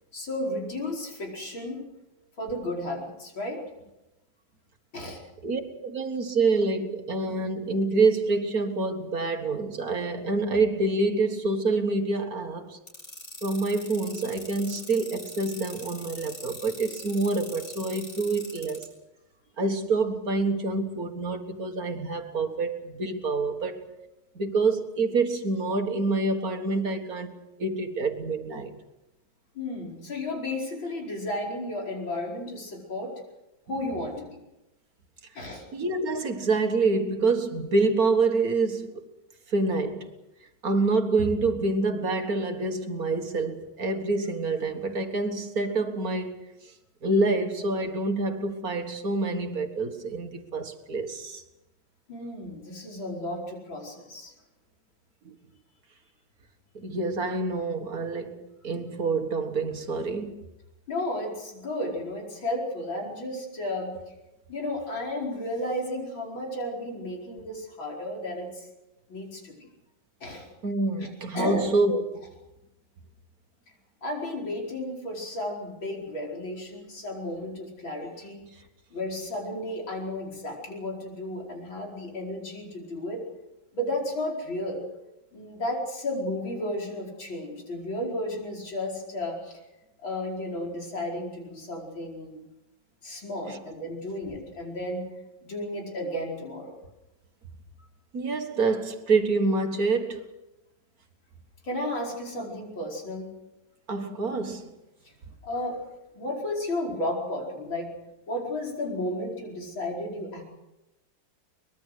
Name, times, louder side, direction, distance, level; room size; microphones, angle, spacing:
voice 1, 0.1-1.8 2.4-3.6 4.9-5.2 29.6-33.1 33.7-34.4 35.4-35.6 52.1-54.3 60.9-64.0 64.5-68.7 69.1-69.7 70.2-70.5 71.0-71.1 71.3-71.7 74.0-78.4 78.9-83.2 83.7-84.9 85.3-89.6 90.0-92.4 93.0-95.1 95.4-96.8 101.6-103.3 105.4-105.8 106.1-107.9 108.3-110.5, left 1 dB, 70° left, 5.7 m, -33 dB
voice 2, 5.4-12.8 13.4-18.9 19.6-23.9 24.4-27.3 27.6-28.8 35.7-39.0 39.5-40.1 40.6-46.4 47.0-51.4 55.3-55.4 56.8-60.4 70.6-72.3 93.5-93.6 98.1-100.2 103.9-104.7, right 3 dB, 45° right, 2.0 m, -27 dB
sound 1, 12.9-18.8, left 1 dB, 35° left, 5.4 m, -41 dB
24.0 x 21.5 x 6.4 m
omnidirectional pair, 2.2 m